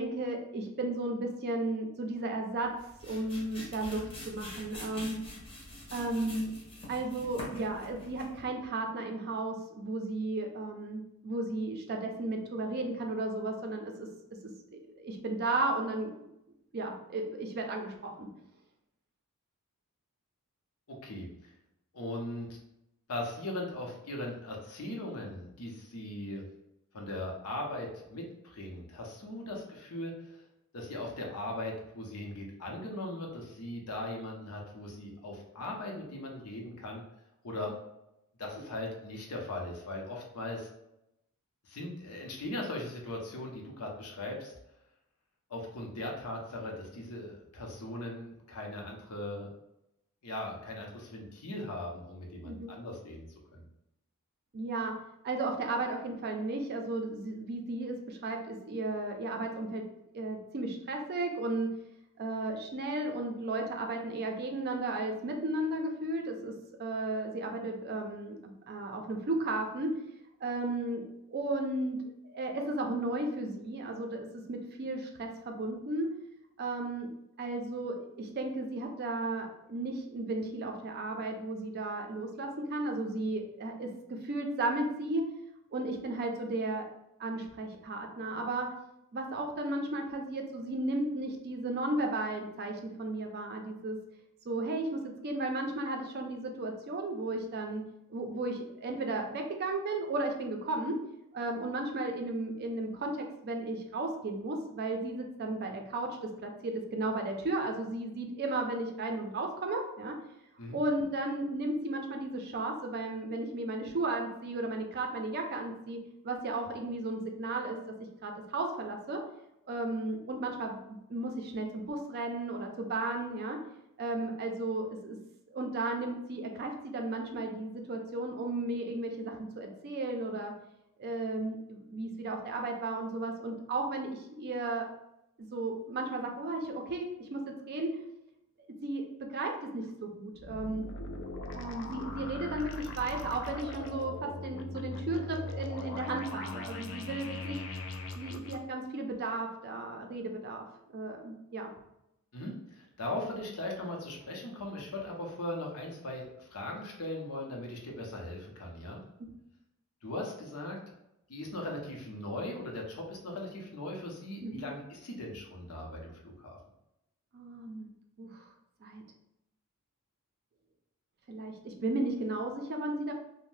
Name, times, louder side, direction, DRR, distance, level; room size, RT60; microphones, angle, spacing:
voice 1, 0.0-2.7 3.0-5.2 5.9-6.5 6.9-14.1 15.0-16.3 16.7-18.3 38.6-38.7 52.4-52.7 54.5-54.9 55.2-59.8 60.1-61.7 62.2-66.5 66.8-69.9 70.4-71.0 71.3-76.1 76.6-77.1 77.4-85.3 85.7-86.9 87.2-88.7 89.1-94.0 94.5-97.8 98.1-101.0 101.3-110.2 110.7-116.0 116.2-117.8 118.2-119.2 119.7-123.6 124.0-125.2 125.5-130.5 131.0-134.9 135.4-138.0 138.8-140.9 141.5-147.6 148.2-150.6 150.9-151.7 164.4-164.6 167.3-167.9 168.2-168.5 168.8-169.0 171.3-173.1, right 2 dB, 45° right, 3 dB, 0.4 m, -34 dB
sound 1, 2.6-8.4, left 1 dB, 25° left, 0.7 m, -46 dB
voice 2, 20.9-21.5 21.9-22.6 23.1-26.4 26.9-30.4 30.7-37.0 37.4-37.8 38.4-40.7 41.6-44.5 45.5-49.5 50.2-53.6 110.6-110.8 152.3-159.0 160.0-160.8 161.3-166.6, left 1 dB, 85° left, 0 dB, 0.7 m, -39 dB
sound 2, 140.3-148.6, left 2 dB, 55° left, 0.3 m, -40 dB
2.6 x 2.1 x 3.2 m, 0.84 s
head